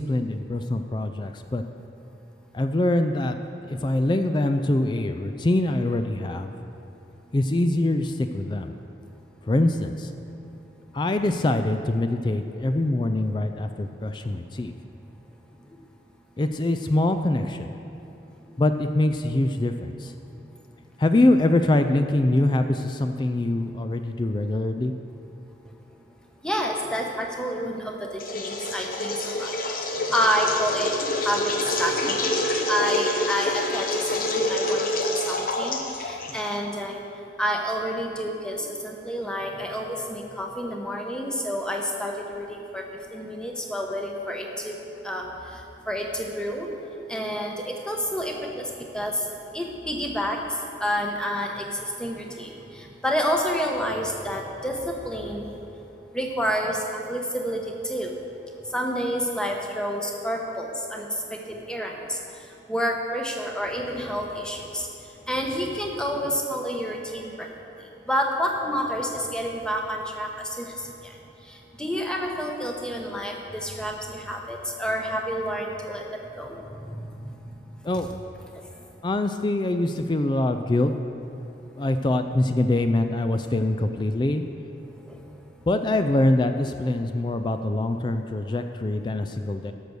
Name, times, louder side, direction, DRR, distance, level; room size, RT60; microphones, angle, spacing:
voice 1, 0.0-1.6 2.5-6.6 7.3-8.7 9.5-10.1 10.9-14.7 16.4-17.7 18.6-20.1 21.0-24.9 77.8-78.1 79.0-80.9 81.8-84.5 85.7-89.7, left 1 dB, 25° left, 8 dB, 0.3 m, -24 dB
voice 2, 26.4-29.5 29.9-30.9 31.2-32.3 32.7-37.0 37.4-42.9 43.1-44.8 45.0-45.3 45.9-46.7 47.1-48.7 48.9-49.2 49.5-50.4 50.8-55.5 56.1-58.1 58.7-62.2 62.7-64.9 65.3-67.5 68.1-70.7 71.0-71.1 71.5-76.0 76.4-77.3 85.0-85.2, equal, 5° left, 1 dB, 0.9 m, -29 dB
sound 1, 28.2-36.7, left 1 dB, 50° left, 0.9 m, -27 dB
12.0 x 6.7 x 6.2 m, 2.8 s
head